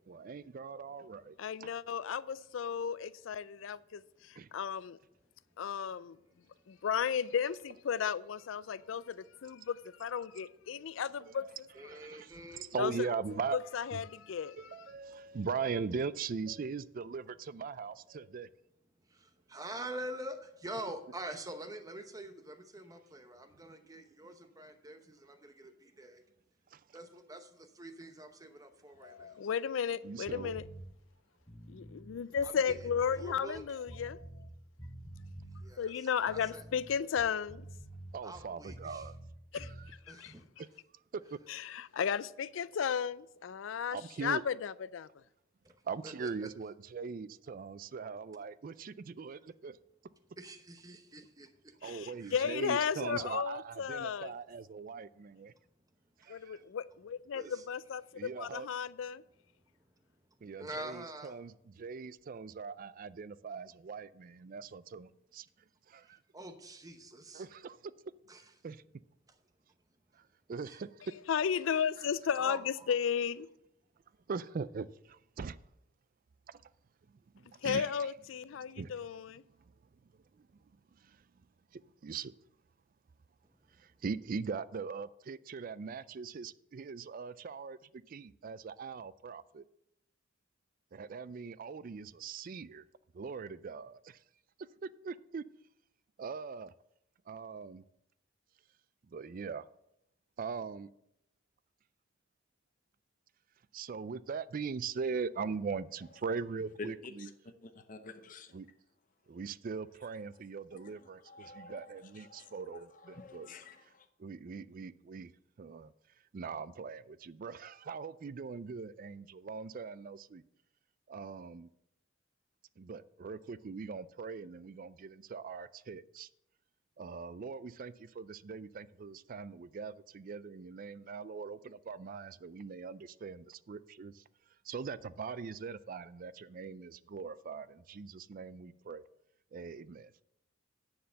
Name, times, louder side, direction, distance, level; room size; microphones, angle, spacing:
voice 1, 0.1-1.7 4.4-4.5 11.3-11.5 11.9-13.6 13.9-14.0 14.6-18.5 26.7-27.0 29.2-29.3 30.0-30.6 38.1-39.2 39.5-39.9 40.6-40.7 41.1-41.4 43.9-44.4 45.8-49.8 51.8-55.5 56.2-56.6 57.4-57.5 58.1-58.7 60.4-65.5 65.9-66.2 67.3-67.9 68.6-68.8 70.1-71.1 72.0-72.1 74.3-75.6 76.5-76.7 77.1-77.9 78.5-78.9 79.6-79.7 80.1-80.5 80.9-81.5 81.7-82.3 83.7-89.6 90.9-92.8 93.1-94.2 94.8-95.5 96.2-96.7 97.3-97.8 99.1-99.7 100.4-100.9 103.7-107.3 108.5-108.7 109.3-113.5 114.2-115.3 115.6-115.9 116.3-120.4 121.1-121.7 122.8-126.3 127.0-134.2 134.6-139.0 139.5-140.1, right 5 dB, 45° right, 0.4 m, -41 dB
voice 2, 1.4-5.0 5.6-6.2 6.7-11.5 12.8-12.9 13.5-14.6 29.0-30.6 31.7-34.3 35.8-37.7 39.5-39.7 40.1-40.3 41.5-45.1 51.8-54.3 56.3-59.2 71.3-73.5 77.6-79.4, left 7 dB, 75° left, 0.4 m, -34 dB
voice 3, 11.7-12.6 15.2-15.4 19.1-26.2 26.9-29.4 32.4-33.6 35.6-35.9 36.3-36.6 38.2-39.1 40.1-40.5 45.6-45.7 46.0-46.5 50.4-51.7 52.2-52.4 56.2-56.6 57.3-57.7 60.6-61.3 66.0-67.4 68.3-68.4 70.7-70.8 72.3-73.0, right 1 dB, 20° right, 0.8 m, -46 dB
sound 1, 30.3-30.9 31.4-34.5 34.8-35.7 36.2-39.3 39.6-39.9, right 1 dB, 25° left, 2.4 m, -48 dB
voice 4, 106.8-108.5 110.7-114.1, left 3 dB, 40° left, 0.7 m, -49 dB
10.0 x 4.8 x 7.6 m
head